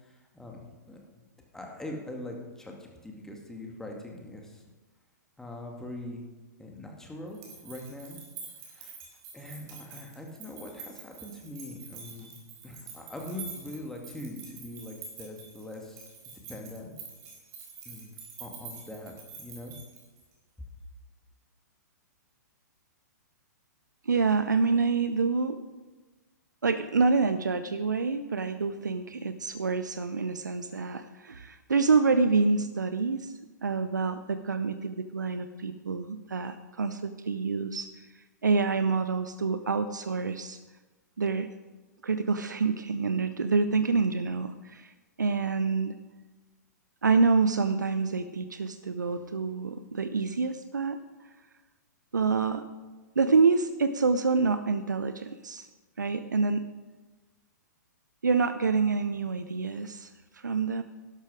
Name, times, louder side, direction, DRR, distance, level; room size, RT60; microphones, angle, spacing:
voice 1, 0.0-1.2 1.5-4.6 5.4-6.2 6.6-8.2 8.6-9.0 9.3-12.3 12.6-16.1 16.5-17.0 17.9-18.1 18.4-19.1 19.4-19.7, left 1 dB, 5° left, 1 dB, 2.2 m, -42 dB
sound 1, 7.3-20.3, right 5 dB, 30° right, 4.0 m, -46 dB
voice 2, 24.1-25.6 26.6-33.3 33.6-37.9 38.4-40.6 41.2-41.5 42.0-44.9 45.2-45.9 47.0-51.0 52.1-52.6 53.2-55.7 56.0-56.7 58.2-60.8, right 4 dB, 80° right, 11 dB, 0.6 m, -27 dB
12.0 x 11.5 x 4.9 m, 1.2 s
figure-of-eight pair, 115°, 10 cm